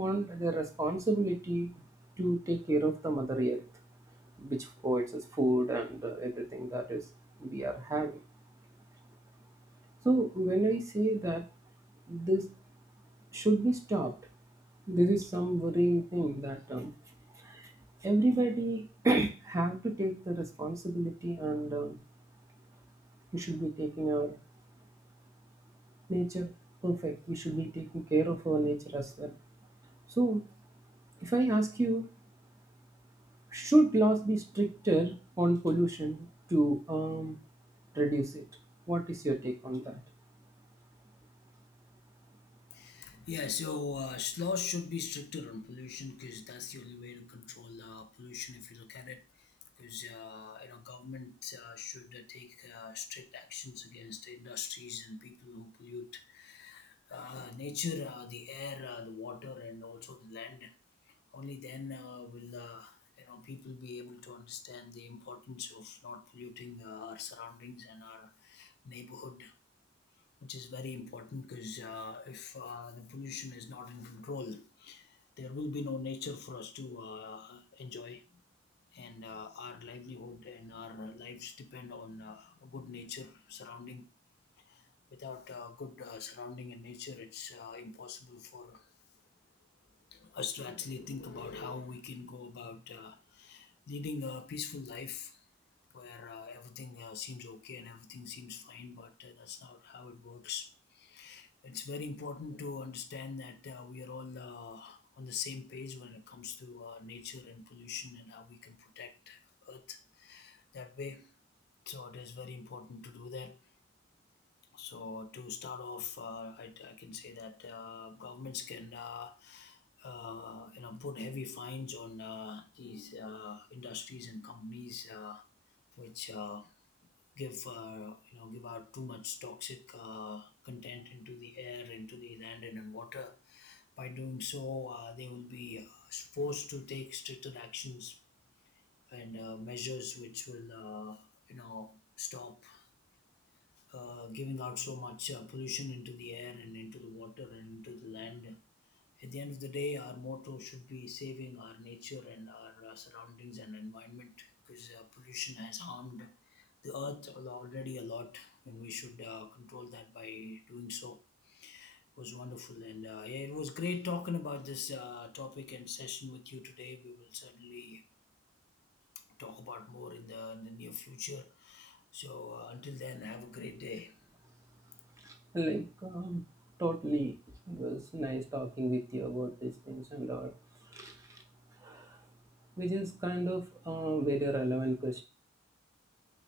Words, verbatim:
want the responsibility to take care of the mother earth, which provides us food and uh, everything that is we are having. So when I say that this should be stopped, this is some worrying thing that um, everybody have to take the responsibility, and um, we should be taking our nature perfect. We should be taking care of our nature as well. So if I ask you, should laws be stricter on pollution to um, reduce it? What is your take on that? Yeah, so uh, laws should be stricter on pollution because that's the only way to control uh, pollution if you look at it. Because uh, you know, government uh, should uh, take uh, strict actions against industries and people who pollute uh, nature, uh, the air, uh, the water, and also the land. Only then uh, will uh, you know people be able to understand the importance of not polluting uh, our surroundings and our neighborhood, which is very important because uh, if uh, the pollution is not in control, there will be no nature for us to uh, enjoy, and uh, our livelihood and our lives depend on uh, a good nature surrounding. Without uh, good uh, surrounding and nature, it's uh, impossible for us to actually think about how we can go about uh, leading a peaceful life where uh, everything uh, seems okay and everything seems fine, but uh, that's not how it works. It's very important to understand that uh, we are all uh, on the same page when it comes to uh, nature and pollution and how we can protect Earth that way. So it is very important to do that. So to start off, uh, I, I can say that uh, governments can uh, uh, you know put heavy fines on uh, these uh, industries and companies uh, which uh, give uh, you know give out too much toxic uh, content into the air, into the land and water. By doing so, uh, they will be uh, forced to take stricter actions and uh, measures which will uh, you know stop uh, giving out so much uh, pollution into the air and into the water and into the land. At the end of the day, our motto should be saving our nature and our uh, surroundings and environment because uh, pollution has harmed the earth already a lot, and we should uh, control that by doing so. It was wonderful, and uh, yeah, it was great talking about this uh, topic and session with you today. We will certainly talk about more in the, in the near future. So uh, until then, have a great day. Like, um, totally. It was nice talking with you about these things and all, which is kind of a very relevant question.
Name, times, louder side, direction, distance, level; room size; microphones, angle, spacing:
voice 1, 0.0-1.7 2.2-3.6 4.4-7.1 7.4-8.2 10.0-11.5 12.1-12.5 13.3-14.1 14.9-16.9 17.4-17.7 18.0-22.0 23.3-24.4 26.1-26.5 26.8-29.3 30.1-30.4 31.2-32.1 33.5-37.4 37.9-38.4 38.9-40.0 175.2-176.4 176.8-177.3 177.7-180.5 180.9-181.2 181.8-182.2 182.8-185.2, right 1 dB, 15° right, 0.5 m, -31 dB
voice 2, 42.7-49.5 49.8-60.7 61.1-69.5 70.4-78.4 78.9-84.1 84.6-84.9 85.1-88.9 90.1-95.4 95.9-111.3 111.9-113.6 114.7-125.4 125.9-126.7 127.4-138.2 139.1-142.9 143.9-148.6 149.2-161.2 161.5-168.0 169.4-174.1, left 5 dB, 60° left, 0.4 m, -43 dB
3.2 x 2.1 x 4.1 m
head